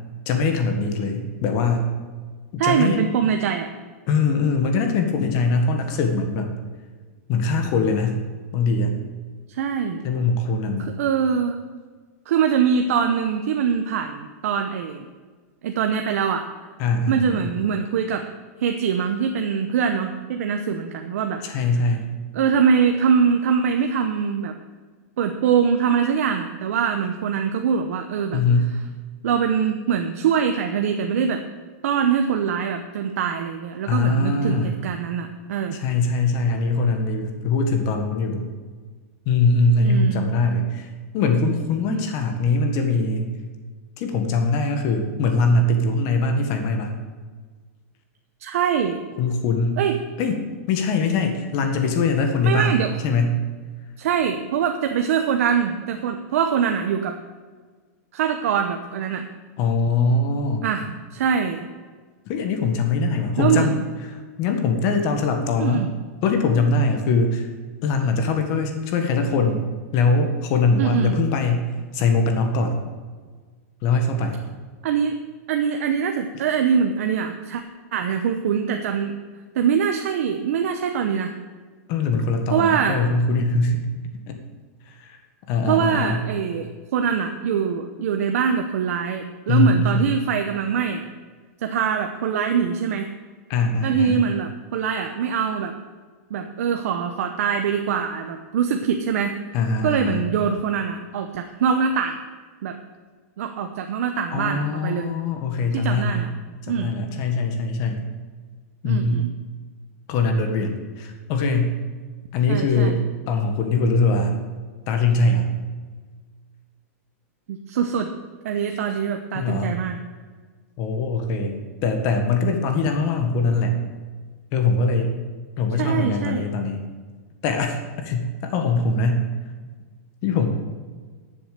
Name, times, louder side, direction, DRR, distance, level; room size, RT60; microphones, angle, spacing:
voice 1, 0.2-1.9 2.5-3.0 4.1-6.5 7.3-8.2 8.5-8.9 10.0-10.9 16.8-17.5 21.4-22.0 28.3-28.7 33.8-34.7 35.7-38.5 39.2-40.9 41.1-43.3 44.0-46.9 49.2-49.8 50.2-50.4 50.7-53.4 59.6-60.6 62.3-63.8 64.1-65.8 66.2-67.5 67.8-69.6 69.9-72.8 73.8-74.4 81.9-83.8 84.3-84.4 85.0-85.2 85.5-86.2 89.5-90.1 93.5-94.2 99.5-100.2 104.3-106.2 106.7-108.0 108.8-109.2 110.1-111.7 112.3-114.3 114.9-115.5 119.3-119.8 120.8-123.8 124.5-125.1 125.6-126.8 127.4-129.3 130.2-130.5, left 3 dB, 45° left, 5 dB, 1.6 m, -22 dB
voice 2, 2.6-3.7 9.5-10.0 10.8-11.6 12.3-15.1 15.6-16.5 17.1-18.2 18.6-21.4 22.3-24.5 25.2-28.4 29.2-31.4 31.8-35.8 39.8-40.3 41.9-42.0 48.4-49.0 49.8-50.0 52.4-52.9 54.0-57.1 58.1-59.2 60.6-61.6 63.4-63.7 65.6-65.9 70.8-71.1 74.8-75.2 75.5-77.6 77.9-79.2 79.5-81.3 82.5-83.0 85.6-91.1 91.6-93.1 93.8-95.7 96.3-99.4 99.8-102.2 102.6-102.8 103.4-105.1 105.7-106.3 106.7-106.9 108.8-109.3 112.5-113.0 117.5-118.1 118.4-120.0 125.7-126.5, right 7 dB, 75° right, 5 dB, 0.9 m, -23 dB
11.5 x 7.0 x 6.8 m, 1.5 s
supercardioid pair, 145°, 8 cm